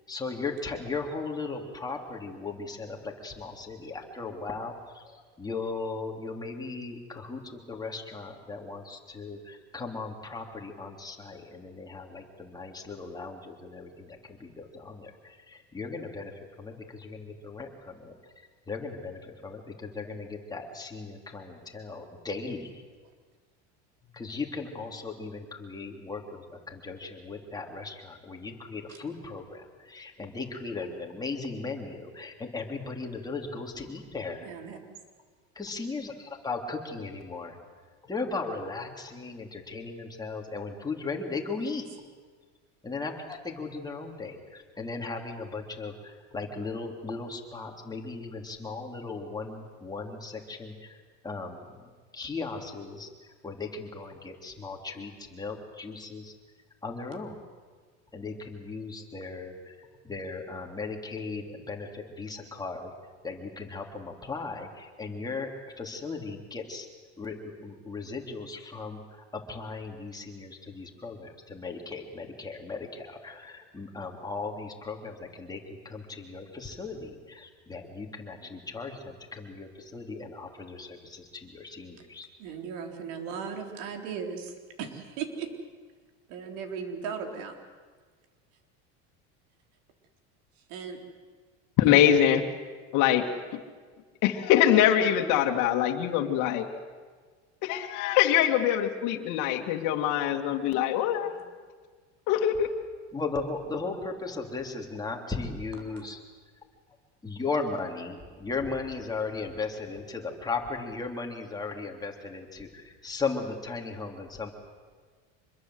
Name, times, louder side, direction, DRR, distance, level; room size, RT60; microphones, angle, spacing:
voice 1, 0.1-18.3 18.7-22.7 24.1-34.5 35.5-37.6 38.0-41.8 42.8-51.0 51.2-51.8 52.1-53.1 53.4-56.3 56.8-57.4 58.1-62.9 63.2-66.9 67.2-82.3 103.1-106.2 107.2-114.5, left 4 dB, 10° left, 1 dB, 3.1 m, -37 dB
voice 2, 34.4-34.8 41.5-41.7 82.4-85.5 86.3-87.5 90.7-91.0 91.8-92.1 101.1-101.4, right 6 dB, 70° right, 4 dB, 3.9 m, -37 dB
voice 3, 91.8-92.4 92.9-93.3 93.5-93.6 94.2-96.7 97.6-101.3 102.3-102.7, left 11 dB, 60° left, 3 dB, 2.3 m, -23 dB
25.5 x 21.5 x 7.9 m, 1.5 s
supercardioid pair, 140°, 33 cm